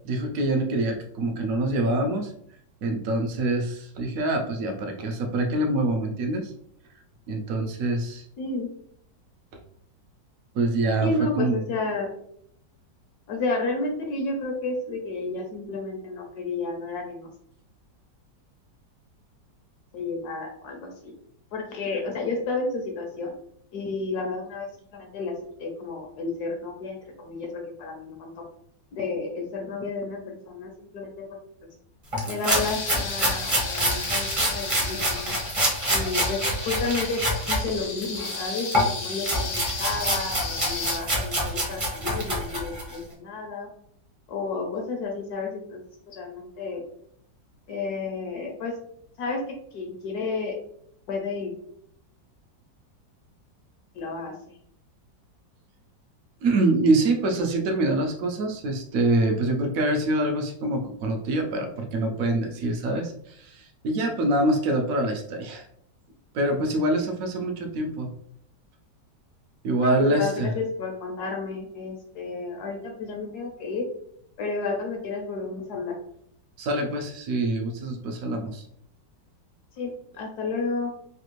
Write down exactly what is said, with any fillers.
dijo que ella no quería, que como que no nos llevábamos. Entonces dije, ah, pues ya, ¿para qué? O sea, ¿para qué le muevo? ¿Me entiendes? Y entonces, Sí, pues ya sí, fue no, pues, o como, sea, o sea, realmente que yo creo que es de que ella simplemente no quería, no era que no se llevara o algo así. Porque, o sea, yo estaba en su situación y la verdad una vez simplemente le acepté como el ser novia, entre comillas, porque para mí no contó, de el ser novia de una persona simplemente porque pues me daba lástima o no sabes cómo decirlo. Y pues justamente hice lo mismo, ¿sabes? No le contestaba, o me iba a salir y no le dije nada, o cosas así, ¿sabes? Entonces, pues realmente eh, pues sabes que quien quiere puede y lo hace. y sí, pues así terminaron las cosas. Este, pues yo creo que haber sido algo así como coconutilla, pero porque no pueden decir, ¿sabes? Y ya, pues nada más quedó para la historia. Pero pues igual eso fue hace mucho tiempo. No, pues Igual, igual este, gracias por contarme. Este, ahorita pues ya me tengo que ir, pero igual cuando quieras volvemos a hablar. sale pues, si gustas después hablamos. Sí, hasta luego.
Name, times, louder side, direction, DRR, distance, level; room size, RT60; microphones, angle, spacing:
voice 1, 0.0-2.3 2.8-6.5 7.3-8.2 10.5-11.1 11.4-11.6 56.4-65.7 66.3-68.1 69.6-70.5 76.6-78.6, right 2 dB, 75° right, 3 dB, 0.8 m, -25 dB
voice 2, 8.4-8.7 11.0-12.1 13.3-17.3 19.9-21.1 21.5-23.3 23.7-25.3 25.6-28.3 28.9-31.2 31.6-31.7 32.2-35.4 35.9-43.7 44.3-46.8 47.7-48.7 49.2-50.6 51.1-51.5 53.9-54.6 69.8-73.9 74.4-76.0 79.8-80.9, left 3 dB, 70° left, 2 dB, 1.0 m, -31 dB
Cutting lettus, 32.1-37.6 38.0-42.9, equal, 30° right, 0.6 m, -26 dB
sound 1, 32.5-41.0, left 4 dB, 90° left, 1.4 m, -34 dB
3.3 x 2.4 x 2.9 m, 0.68 s
omnidirectional pair, 1.9 m